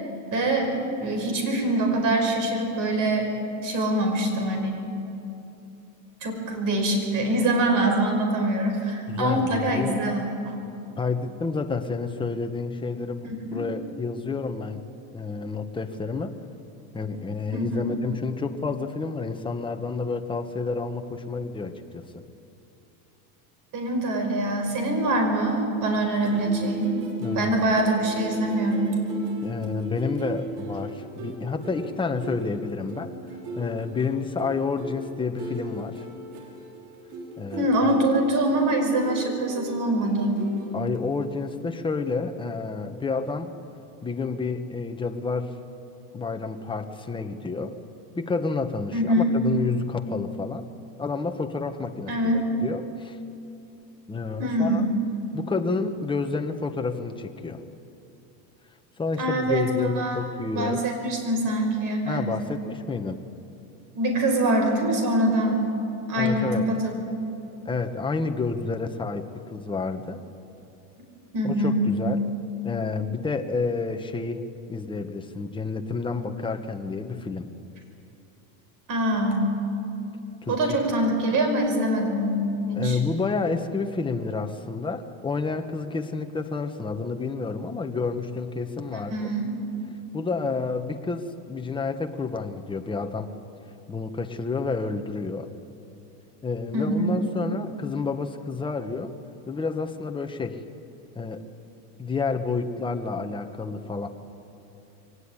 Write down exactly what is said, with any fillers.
Ve e, hiçbir filmde o kadar şaşırıp böyle şey olmamıştım hani. Çok değişikti. İzlemen lazım, anlatamıyorum. Ama Güzel. mutlaka izle. Kaydettim zaten senin söylediğin şeyleri Hı hı. buraya yazıyorum ben e, not defterime. Yani, Hı e, hı. izlemediğim çünkü çok fazla film var. İnsanlardan da böyle tavsiyeler almak hoşuma gidiyor açıkçası. Benim de öyle ya. Senin var mı bana önerebileceğin? Ben de bayağıdır bir şey izlemiyorum. E, benim de var. Bir- hatta iki tane söyleyebilirim ben. E, birincisi I, Origins diye bir film var. Hı, E, onu duydum ama izleme fırsatım olmadı. I, Origins'te şöyle e, bir adam bir gün bir e, Cadılar Bayramı partisine gidiyor. Bir kadınla Hı tanışıyor ama hı. kadının yüzü kapalı falan. Adam da fotoğraf makinesiyle Evet. gidiyor. Ee, Hı. Sonra bu kadının gözlerinin fotoğrafını çekiyor. Sonra işte bu Aa, evet, gözlerine bundan bakıyor. bahsetmiştin sanki, Ha, evet. bahsetmiş miydim? Bir kız vardı değil mi sonradan? Evet, Aynı evet. tıpatıp. Evet, aynı gözlere sahip bir kız vardı. Hı O hı. çok güzel. Ee, bir de e, şeyi izleyebilirsin. Cennetimden Bakarken diye bir film. Aa, o da Türk. çok tanıdık geliyor ama izlemedim Ee, hiç. bu bayağı eski bir filmdir aslında. Oynayan kızı kesinlikle tanırsın. Adını bilmiyorum ama görmüştüm, kesin Hı vardır. hı. Bu da e, bir kız bir cinayete kurban gidiyor. Bir adam bunu kaçırıyor ve öldürüyor. E, Hı ve hı. ondan sonra kızın babası kızı arıyor. Ve biraz aslında böyle şey e, diğer boyutlarla alakalı falan.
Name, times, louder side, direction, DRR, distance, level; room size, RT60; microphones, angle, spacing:
voice 1, 0.3-3.3 3.6-4.9 6.2-10.3 13.2-13.6 17.5-18.0 23.7-27.0 27.3-29.0 37.6-40.4 48.9-49.3 52.1-52.4 54.4-54.9 59.2-60.2 60.5-62.3 64.0-65.7 66.1-67.0 71.3-71.8 78.9-79.5 80.5-83.0 89.0-89.5 96.7-97.2, right 1 dB, 45° right, 5 dB, 5.4 m, -24 dB
voice 2, 9.1-10.0 11.0-14.8 15.1-16.4 16.9-22.2 26.3-26.4 27.2-27.8 29.4-33.1 33.6-36.0 37.4-38.0 40.7-43.5 44.0-45.6 46.1-47.8 48.1-50.7 51.0-52.3 52.6-53.2 54.1-54.9 55.3-57.6 59.0-60.9 62.0-63.2 66.2-66.7 67.6-70.2 71.4-72.2 72.6-74.4 74.7-77.5 80.4-80.8 82.7-89.3 90.1-93.3 93.9-95.5 96.4-99.1 99.5-100.6 101.1-101.4 102.0-104.1, left 4 dB, 10° left, 5 dB, 1.3 m, -30 dB
sound 1, 26.2-41.0, right 3 dB, 90° right, 5.5 m, -37 dB
23.0 x 18.0 x 9.9 m, 2.8 s
supercardioid pair, 130°, 44 cm